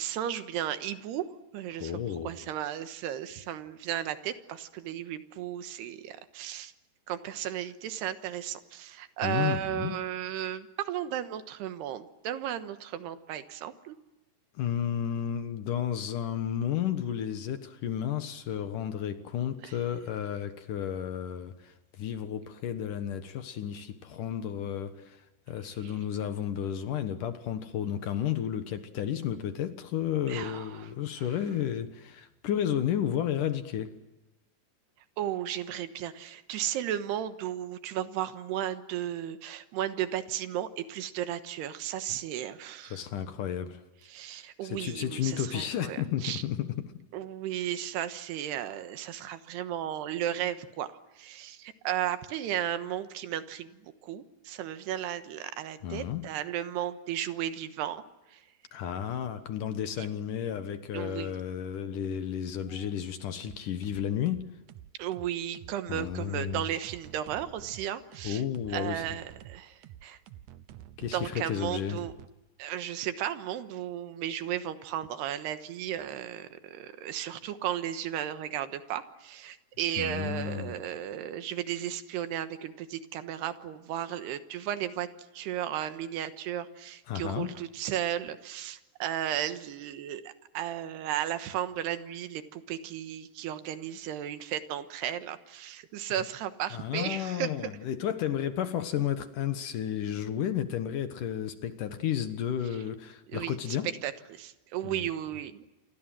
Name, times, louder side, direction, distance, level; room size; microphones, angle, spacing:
voice 1, 0.0-1.9 2.2-6.7 7.1-14.0 19.6-19.8 25.8-25.9 30.3-30.9 35.2-43.0 44.1-46.4 47.1-58.0 58.3-58.4 60.0-60.1 60.9-61.4 65.0-68.4 68.7-70.2 71.0-72.1 72.6-85.1 85.3-97.7 103.3-103.8 104.0-105.6, right 11 dB, 85° right, 3.4 m, -35 dB
voice 2, 1.7-2.3 9.2-10.0 14.6-25.2 25.5-33.9 42.9-43.8 44.6-46.9 55.8-56.2 58.7-64.4 65.9-66.6 68.2-69.0 71.0-72.0 80.0-80.8 87.1-87.5 96.7-103.9 104.8-105.1, left 10 dB, 65° left, 2.5 m, -32 dB
sound 1, 62.7-63.0 63.4-72.3, right 12 dB, 70° right, 2.0 m, -49 dB
28.5 x 24.5 x 7.6 m
omnidirectional pair, 4.7 m